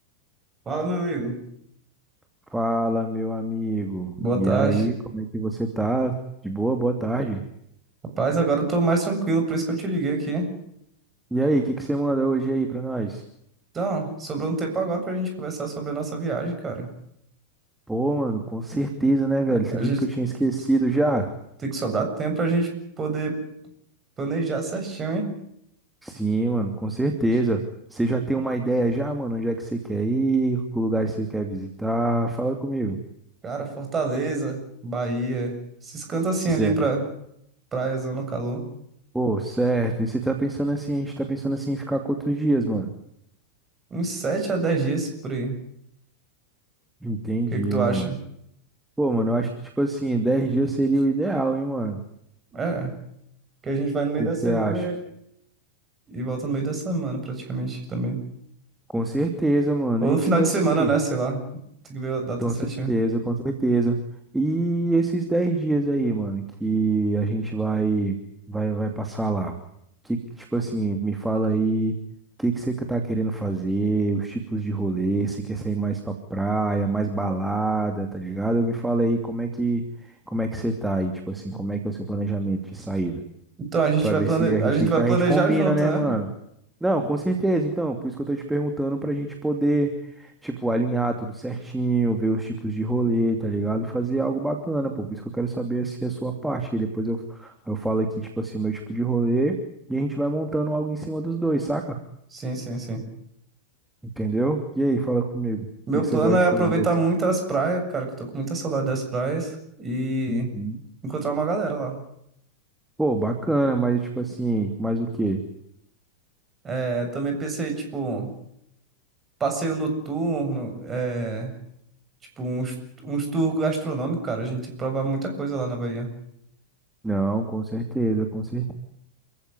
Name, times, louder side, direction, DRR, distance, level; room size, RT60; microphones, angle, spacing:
voice 1, 0.7-1.4 4.2-4.8 8.2-10.5 13.7-16.9 19.5-20.0 21.6-22.7 23.0-23.4 24.2-25.3 33.4-35.6 35.8-37.0 37.7-38.6 43.9-45.6 47.5-48.2 52.5-52.9 53.6-55.0 56.1-58.2 60.0-61.4 61.9-62.9 83.6-86.1 102.3-103.0 105.9-110.5 111.0-112.0 116.6-118.3 119.4-121.5 122.4-126.1, right 3 dB, 20° right, 4 dB, 7.5 m, -26 dB
voice 2, 2.5-7.4 11.3-13.2 17.9-21.3 26.0-27.6 27.9-33.0 36.5-36.8 39.1-42.9 47.0-48.1 49.0-52.0 54.2-54.9 58.9-60.9 62.4-64.0 64.3-68.2 68.5-69.5 70.0-71.9 72.4-83.2 84.0-86.3 86.8-99.6 99.9-102.0 104.2-105.7 105.9-106.9 110.3-110.8 113.0-115.4 127.0-128.7, right 2 dB, 5° right, 4 dB, 2.6 m, -25 dB
28.5 x 15.5 x 9.4 m, 0.75 s
figure-of-eight pair, 90°, 0 cm